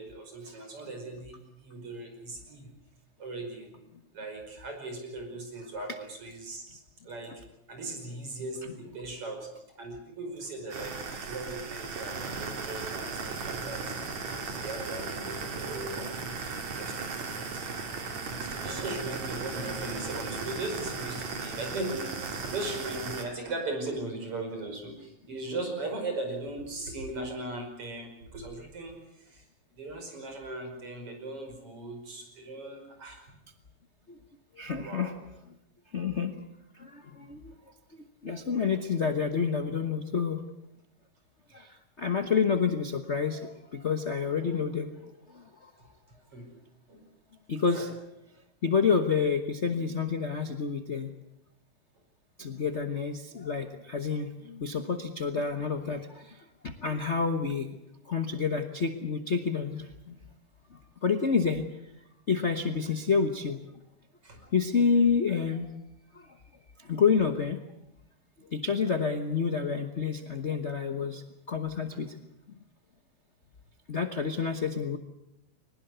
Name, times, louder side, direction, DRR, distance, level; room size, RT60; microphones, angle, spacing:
voice 1, 0.0-2.7 3.2-3.7 4.1-7.4 7.7-9.5 9.8-13.9 14.5-17.7 18.2-29.4 29.7-33.3 34.8-35.2 46.3-46.6 46.9-47.0 47.7-47.9 52.4-52.6 64.2-64.4 71.9-72.1, right 2 dB, 50° right, 4 dB, 6.2 m, -38 dB
sound 1, 10.7-23.3, right 4 dB, 70° right, 3.9 m, -36 dB
voice 2, 34.5-35.1 35.9-36.4 36.7-37.5 38.2-40.4 41.5-45.7 47.5-47.9 48.6-51.1 52.4-57.7 58.0-60.2 60.7-61.7 62.3-63.6 64.5-65.7 66.1-66.3 66.8-67.6 68.4-72.2 73.9-75.0, left 5 dB, 70° left, 7 dB, 0.6 m, -29 dB
22.5 x 20.0 x 8.1 m, 0.85 s
omnidirectional pair, 3.3 m